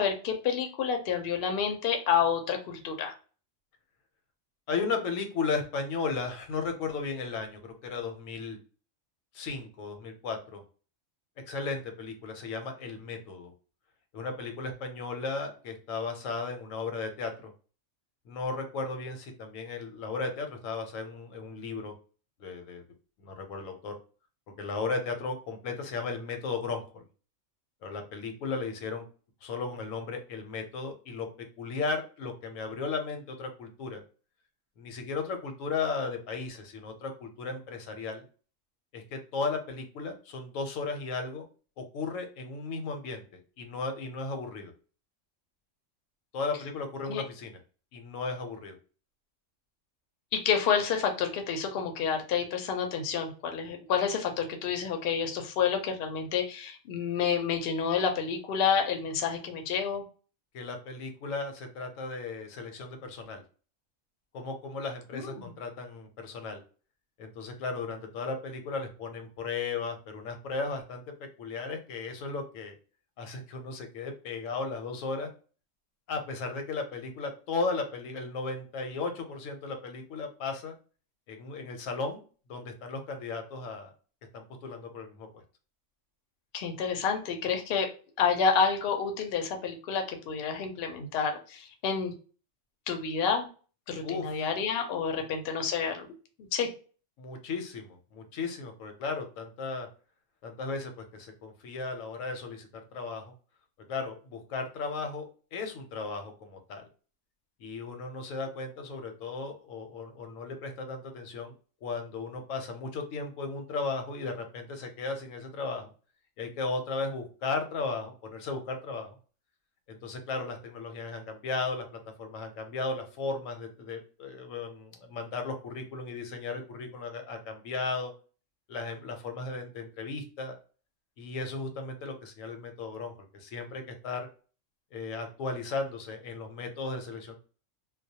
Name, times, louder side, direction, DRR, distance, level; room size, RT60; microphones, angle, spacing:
voice 1, 0.0-3.1 47.1-47.2 50.3-60.0 65.1-65.3 86.5-87.9 88.2-92.1 92.9-93.5 93.9-96.1 96.5-96.7, left 6 dB, 60° left, 4 dB, 0.6 m, -29 dB
voice 2, 4.7-8.6 9.3-10.6 11.5-13.5 14.1-17.5 18.3-21.9 22.4-22.8 23.2-24.0 24.6-27.1 27.8-29.0 29.4-31.3 31.6-34.0 34.8-38.2 38.9-41.5 41.8-43.2 43.6-44.7 46.3-47.6 47.9-48.8 60.5-63.4 64.3-66.6 67.2-72.7 73.2-75.3 76.1-80.8 81.3-82.2 82.5-83.9 84.3-85.3 94.0-94.4 95.2-95.3 97.2-99.9 100.4-103.3 103.9-106.9 107.6-111.5 111.8-115.9 116.4-119.2 119.9-121.9 122.2-128.1 128.7-130.6 131.2-134.3 134.9-137.4, left 4 dB, 85° left, 6 dB, 1.0 m, -35 dB
2.3 x 2.0 x 2.6 m, 0.38 s
omnidirectional pair, 1.3 m